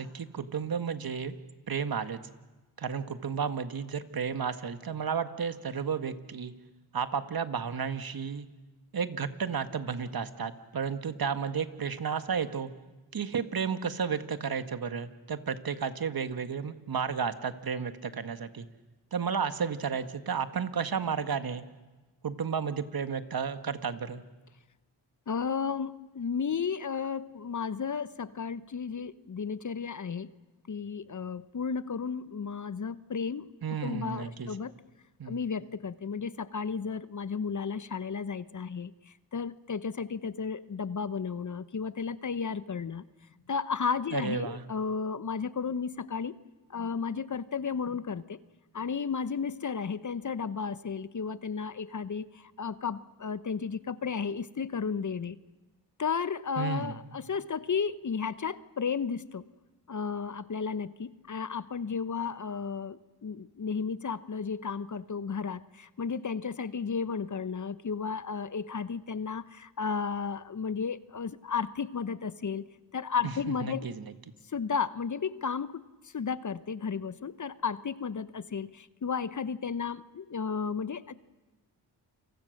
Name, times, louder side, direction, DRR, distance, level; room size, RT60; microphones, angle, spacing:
voice 1, 0.0-1.3 1.7-2.2 2.8-6.5 6.9-8.5 8.9-12.7 13.1-18.7 19.1-21.6 22.2-24.2 33.6-34.5 35.2-35.4 44.1-44.6 56.6-57.0 73.2-74.0, right 6 dB, 55° right, 10 dB, 1.9 m, -32 dB
voice 2, 25.3-30.3 30.7-33.5 33.8-34.7 35.3-38.9 39.3-43.0 43.5-46.4 46.7-48.4 48.7-55.4 56.0-59.4 59.9-72.7 72.9-73.9 74.5-81.1, left 6 dB, 45° left, 15 dB, 1.1 m, -33 dB
29.0 x 24.0 x 6.6 m, 1.2 s
cardioid pair, 50°, 43 cm